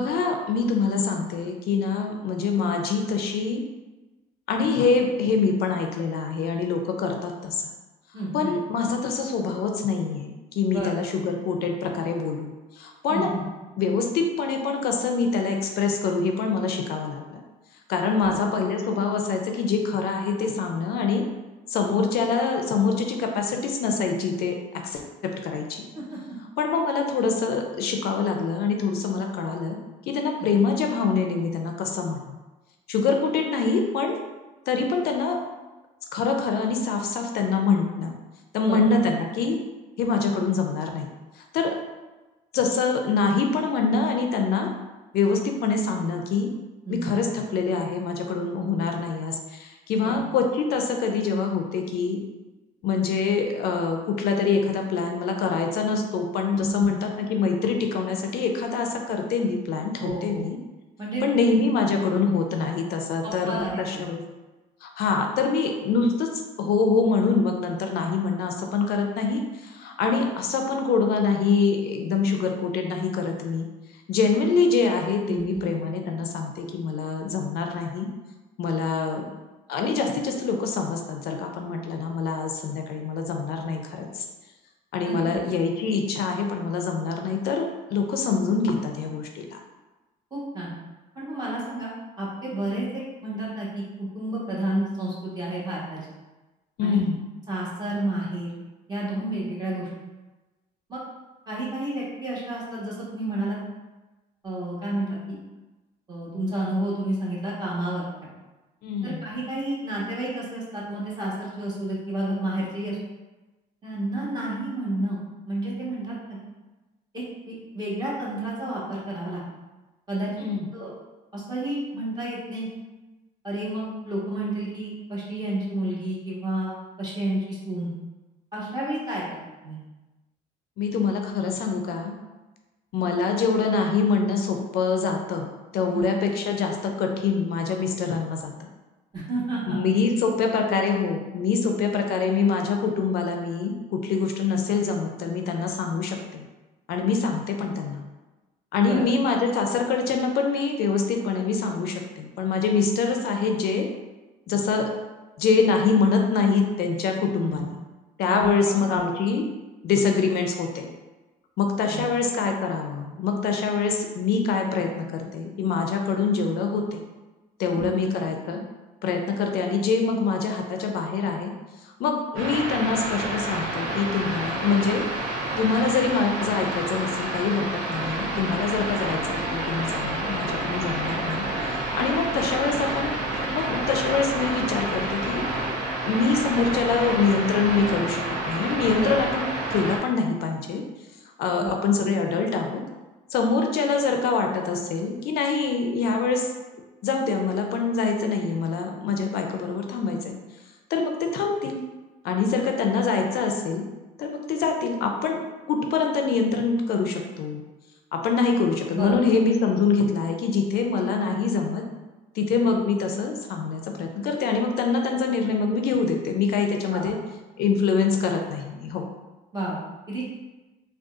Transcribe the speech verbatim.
बघा, मी तुम्हाला सांगते, की ना म्हणजे माझी तशी आणि हे हे मी पण ऐकलेलं आहे आणि लोकं करतात तसं. हं, हं. पण माझा तसा स्वभावच नाहीये, की मी त्याला बरं. शुगर कोटेड प्रकारे बोलू. पण हं, हं. व्यवस्थितपणे पण कसं मी त्याला एक्सप्रेस करू हे पण मला शिकावं लागलं. कारण माझा बरं. पहिले स्वभाव असायचा, की जे खरं आहे ते सांगणं आणि हं. समोरच्याला समोरच्याची कॅपॅसिटीच नसायची ते एक्सेप्ट करायची. पण मग मला थोडंसं शिकावं लागलं आणि थोडंसं मला कळालं, की त्यांना हं. प्रेमाच्या भावनेने मी त्यांना कसं म्हणू. शुगर कोटेड नाही, पण तरी पण त्यांना खरं-खरं आणि साफ-साफ त्यांना म्हणणं. तर बरं. म्हणणं त्यांना, की हे माझ्याकडून जमणार नाही. तर जसं नाही पण म्हणणं आणि त्यांना व्यवस्थितपणे सांगणं, की मी हं. खरंच थकलेले आहे, माझ्याकडून होणार नाही आज. किंवा बरं. क्वचित असं कधी जेव्हा होते, की म्हणजे अ, कुठलातरी एखादा प्लॅन मला करायचा नसतो, पण हं, जसं हं. म्हणतात ना, की मैत्री टिकवण्यासाठी एखादा असा करते मी प्लॅन, ठेवते हो. मी. म्हणजे पण नेहमी माझ्याकडून होत नाही तसं. तर अपमान मग आहे तशा वेळेस थोडक्यात. हां, तर मी नुसतंच हो, हो म्हणून मग नंतर नाही म्हणणं असं पण करत नाही आणि असा पण गोडवा नाही, एकदम शुगर कोटेड नाही करत मी. जेन्युइनली जे आहे ते हं, मी हं. प्रेमाने त्यांना सांगते, की मला जमणार नाही. मला आणि जास्तीत जास्त लोकं समजतात. जर का आपण म्हटलं ना, मला आज संध्याकाळी मला जमणार नाही खरंच आणि मला नक्कीच. यायची इच्छा आहे, पण मला जमणार नाही, तर लोकं समजून घेतात ह्या गोष्टीला. खूप छान. पण मग मला सांगा, आपले बरेच एक म्हणतात ना, की कुटुंबप्रधान संस्कृती आहे भारताची आणि हं. सासर-माहेर या दोन वेगवेगळ्या गोष्टी. मग काही-काही व्यक्ती अशा असतात, जसं तुम्ही म्हणालात, अ, काय म्हणतात, की अ, तुमचा अनुभव तुम्ही सांगितला कामावरचा. तर हं. काही-काही नातेवाईक असे असतात, मग ते सासरचे असू देत किंवा घ माहेरचेही असू देत. त्यांना नाही म्हणणं म्हणजे ते म्हणतात ना, की एक वे वेगळ्या तंत्राचा वापर करावा लागतो. कदाचित हं. अ, असंही म्हणता येत नाही, की अरे, मग लोकं म्हणतील, की कशी यांची मुलगी किंवा कशी यांची सून. अशा वेळी काय करता तुम्ही? मी तुम्हाला खरं सांगू का? मला जेवढं नाही म्हणणं सोपं जातं, हं. तेवढ्यापेक्षा जास्त कठीण माझ्या मिस्टरांना जातं. मी सोप्या प्रकारे हो, मी सोप्या प्रकारे मी माझ्या कुटुंबाला मी कुठली गोष्ट नसेल जमत, तर मी त्यांना सांगू शकते आणि मी सांगते पण त्यांना. आणि बरं. मी माझ्या सासरकडच्यांना पण मी व्यवस्थितपणे मी सांगू शकते. पण माझे मिस्टरच आहेत जे जसं जे नाही म्हणत नाहीत त्यांच्या हं. कुटुंबाला, त्यावेळेस मग बाबा! आमची डिसएग्रीमेंट्स होते. मग तशा हं. वेळेस काय करावं? मग तशा वेळेस मी काय प्रयत्न करते, की माझ्याकडून जेवढं होते, हं. तेवढं मी करायचा प्रयत्न करते आणि जे मग माझ्या हाताच्या बाहेर आहे, मग मी त्यांना स्पष्ट सांगते, की तुम्हाला म्हणजे तुम्हाला जरी माझं ऐकायचं नसेल, काही हरकत नाहीये. तुम्हाला जर का जायचं आहे, तर तुम्ही जावा. माझ्याकडून जमणार नाही. आणि मग तशा वेळेस आपण मग तशा वेळेस मी विचार करते, की मी समोरच्याला नियंत्रण मी करू शकत नाही. नियंत्रण बरोबर, आपण केलं पण नाही पाहिजे. अ, बरोबर. आपण सगळे अडल्ट आहोत. समोरच्याला जर का वाटत असेल, की नाही ह्यावेळेस जाऊ द्या, मला पण जायचं नाहीये, मला माझ्या बायकोबरोबर थांबायचंय. तर मग ते थांबतील आणि जर का त्यांना जायचं असेल, तर मग ते जातील. आपण कुठपर्यंत नियंत्रण करू शकतो? आपण नाही करू शकत. म्हणून बरोबर. हे मी समजून घेतलं आहे, की जिथे मला नाही जमत, तिथे मग मी तसं सांगण्याचा प्रयत्न करते आणि मग त्यांना त्यांचा निर्णय मग मी घेऊ देते. मी काही वाह! त्याच्यामध्ये इन्फ्लुअन्स करत नाही मी. हो. वाह! वाह! किती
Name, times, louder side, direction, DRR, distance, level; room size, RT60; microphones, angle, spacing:
voice 1, 0.0-3.6 4.5-7.6 8.3-12.5 12.8-13.3 13.8-17.4 17.9-21.2 21.7-24.6 24.8-25.8 26.6-29.8 30.1-32.4 32.9-34.2 34.7-35.4 36.1-38.1 38.5-39.6 40.0-41.1 41.4-41.7 42.5-44.7 45.1-46.5 46.9-52.2 52.8-60.6 61.2-64.2 64.8-66.3 66.6-73.7 74.1-78.1 78.6-79.2 79.7-84.2 84.9-87.6 87.9-89.6 96.8-97.2 108.8-109.3 120.4-120.7 130.8-132.1 132.9-138.5 139.7-146.4 146.9-148.0 148.7-153.9 154.5-154.9 155.4-157.7 158.2-159.4 159.8-160.9 161.6-167.0 167.6-168.6 169.0-171.5 171.8-175.0 175.6-181.4 181.7-183.1 183.5-185.4 186.0-189.5 189.7-190.8 191.4-192.8 193.3-196.5 197.0-200.4 200.9-201.8 202.2-203.8 204.2-205.4 205.7-207.6 208.1-211.8 212.4-217.2 217.6-219.0, left 5 dB, 65° left, 3 dB, 0.4 m, -25 dB
voice 2, 8.1-8.5 10.7-10.9 13.1-13.4 18.2-18.4 25.9-26.0 38.6-38.8 46.9-47.2 49.9-50.2 56.6-56.9 60.0-60.4 61.0-61.2 63.2-64.0 75.3-75.6 85.0-85.4 90.3-90.7 91.1-91.9 92.2-96.0 96.8-97.0 97.5-98.5 98.9-99.9 100.9-101.0 101.5-103.6 104.4-105.4 106.1-108.0 109.0-113.0 113.8-115.2 115.5-116.4 117.1-119.4 120.1-120.3 120.7-120.9 121.3-122.7 123.4-126.7 127.0-127.9 128.5-129.8 135.9-136.0 139.1-139.8 148.8-149.0 157.4-157.6 158.3-159.1 161.9-162.0 167.7-167.9 189.0-189.2 191.6-191.7 208.9-209.2 216.9-217.1 219.5-219.8 220.1-220.2, right 1 dB, 25° right, -6 dB, 1.2 m, -30 dB
sound 1, 172.3-190.0, right 1 dB, 75° right, 0.8 m, -29 dB
3.7 x 2.3 x 2.4 m, 1.1 s
cardioid pair, 110°, 17 cm